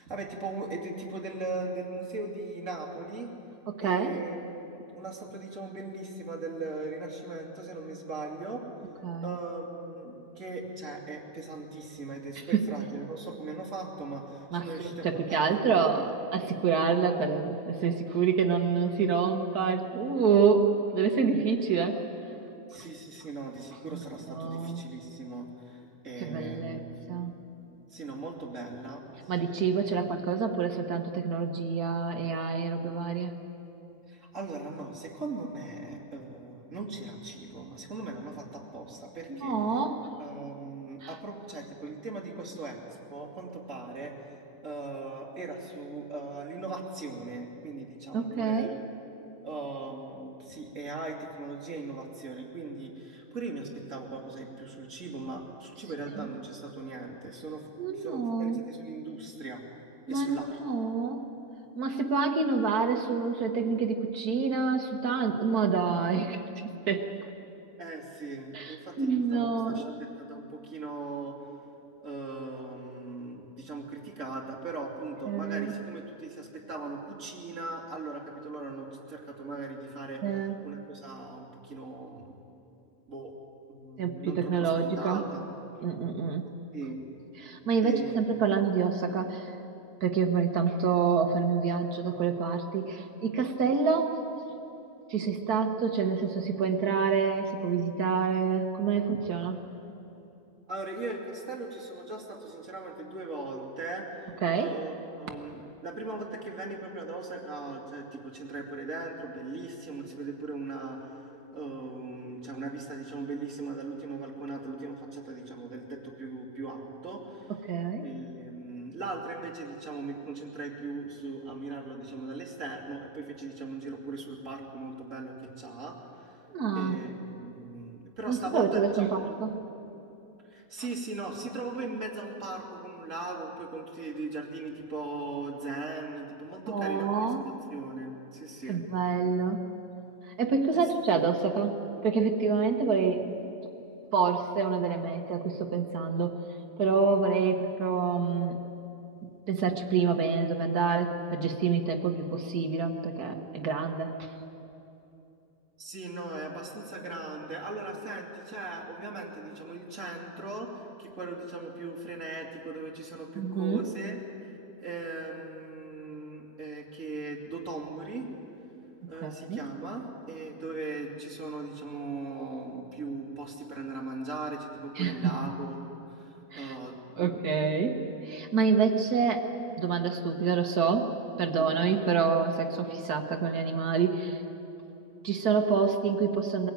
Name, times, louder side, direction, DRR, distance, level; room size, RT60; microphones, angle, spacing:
voice 1, 0.0-3.3 3.8-8.6 9.2-16.0 22.7-27.4 27.9-29.3 29.9-30.1 34.1-39.6 40.2-44.1 44.6-48.7 49.4-59.6 60.1-60.6 67.8-71.4 72.0-82.4 83.1-83.3 83.7-85.4 86.7-87.1 87.8-88.2 100.7-111.2 111.5-117.5 118.0-126.4 126.7-129.4 130.5-137.3 137.7-138.8 155.8-164.2 164.4-164.5 164.8-168.3 169.1-177.3 181.6-181.7, right 3 dB, 55° right, -2 dB, 3.1 m, -39 dB
voice 2, 3.7-4.2 9.0-9.4 14.5-20.6 20.9-22.0 23.9-24.8 26.2-27.3 29.3-33.4 39.4-40.1 48.1-48.7 56.2-56.3 57.8-58.6 60.1-61.2 61.8-67.1 68.5-70.0 75.3-75.7 80.2-80.5 84.0-85.2 85.8-86.5 87.4-89.5 90.0-94.1 95.1-99.6 104.4-104.7 117.6-118.1 126.5-127.0 128.3-129.5 136.7-137.4 138.7-139.6 140.4-141.8 142.0-143.3 144.1-146.4 146.8-148.6 149.2-154.1 163.4-163.9 169.0-169.6 175.0-175.3 176.5-176.7 177.2-178.0 178.2-179.5 179.8-184.4 185.2-186.7, right 5 dB, 85° right, 3 dB, 1.8 m, -27 dB
22.0 x 16.0 x 9.3 m, 2.8 s
omnidirectional pair, 1.6 m